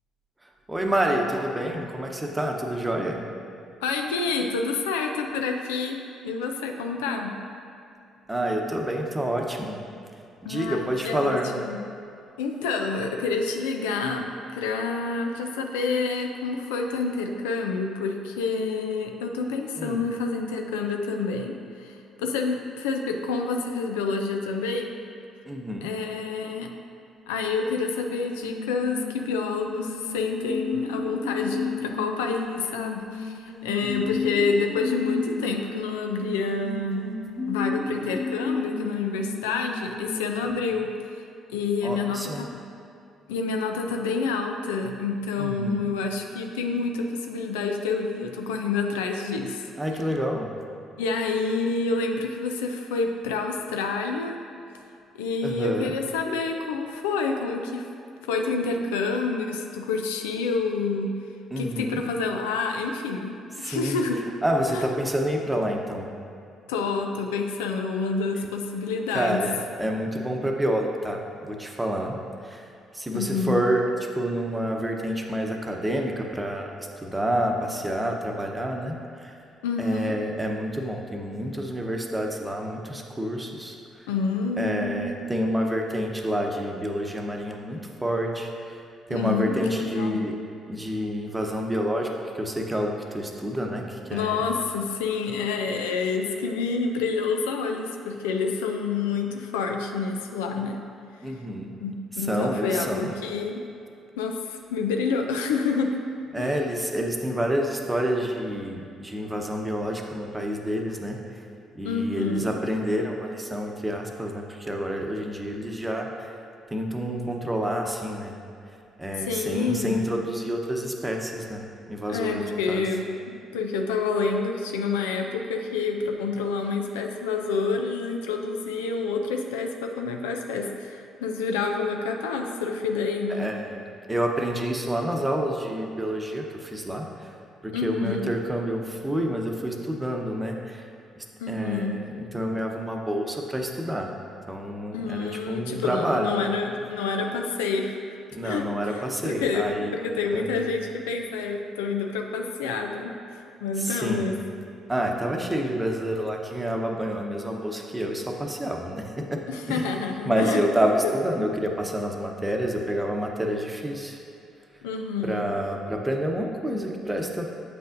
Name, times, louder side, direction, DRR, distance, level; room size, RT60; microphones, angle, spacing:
voice 1, 0.7-3.2 8.3-9.8 10.4-11.5 19.8-20.0 25.5-25.9 33.8-34.1 40.4-40.6 41.8-42.5 45.4-45.9 49.8-50.5 55.4-55.9 61.5-62.0 63.6-64.0 64.4-66.1 69.1-72.2 72.4-72.7 72.9-73.8 74.1-79.4 79.8-84.1 84.6-88.8 89.1-90.3 90.7-92.1 92.3-94.4 101.2-101.7 102.2-103.1 106.3-111.2 111.7-116.3 116.7-118.4 119.0-122.8 133.3-137.3 137.6-140.8 141.2-144.2 144.5-146.5 148.3-149.9 150.3-150.6 153.8-154.3 154.9-159.4 159.7-160.0 160.3-164.2 165.2-167.4, equal, 15° right, 1 dB, 0.9 m, -28 dB
voice 2, 3.8-7.4 10.5-11.8 12.4-24.9 25.8-26.7 27.3-37.1 37.5-40.9 41.5-42.5 43.3-49.7 51.0-54.4 55.2-57.9 58.3-61.1 61.6-64.2 64.7-64.8 66.7-69.4 73.1-73.6 79.6-80.1 84.1-85.1 89.1-90.2 94.1-100.8 101.8-103.6 104.2-106.0 106.4-106.5 111.8-112.5 119.3-119.9 122.1-133.5 137.7-138.3 141.4-142.0 144.9-153.1 153.6-154.4 159.5-160.6 164.8-165.5, left 4 dB, 85° left, 4 dB, 0.4 m, -28 dB
sound 1, 28.4-40.5, left 4 dB, 35° left, 1.3 m, -33 dB
7.8 x 5.5 x 2.5 m, 2.6 s
hypercardioid pair, 50°, 0 cm